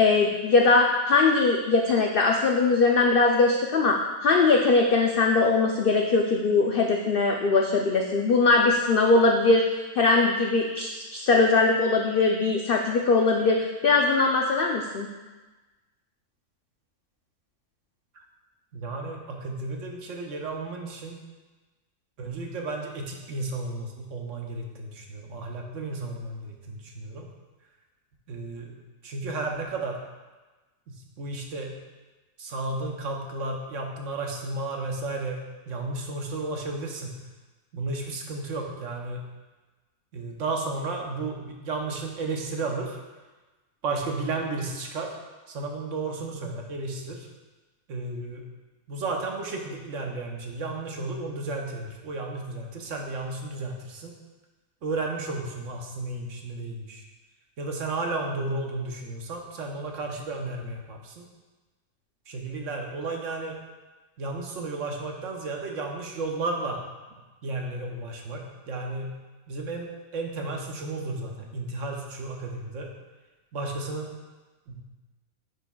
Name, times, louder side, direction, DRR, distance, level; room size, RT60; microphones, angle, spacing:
voice 1, 0.0-15.1, left 3 dB, 75° left, 1 dB, 0.5 m, -21 dB
voice 2, 18.7-21.2 22.2-27.3 28.3-28.7 29.0-30.0 30.9-31.7 32.4-37.2 37.7-39.3 40.1-43.0 43.8-45.1 45.5-47.3 47.9-48.5 48.9-54.1 54.8-57.0 57.6-61.3 62.3-63.6 64.2-66.8 67.4-69.1 69.5-72.9 73.5-74.1 74.7-74.8, right 3 dB, 65° right, 1 dB, 1.1 m, -33 dB
10.0 x 4.9 x 2.3 m, 1.2 s
omnidirectional pair, 1.5 m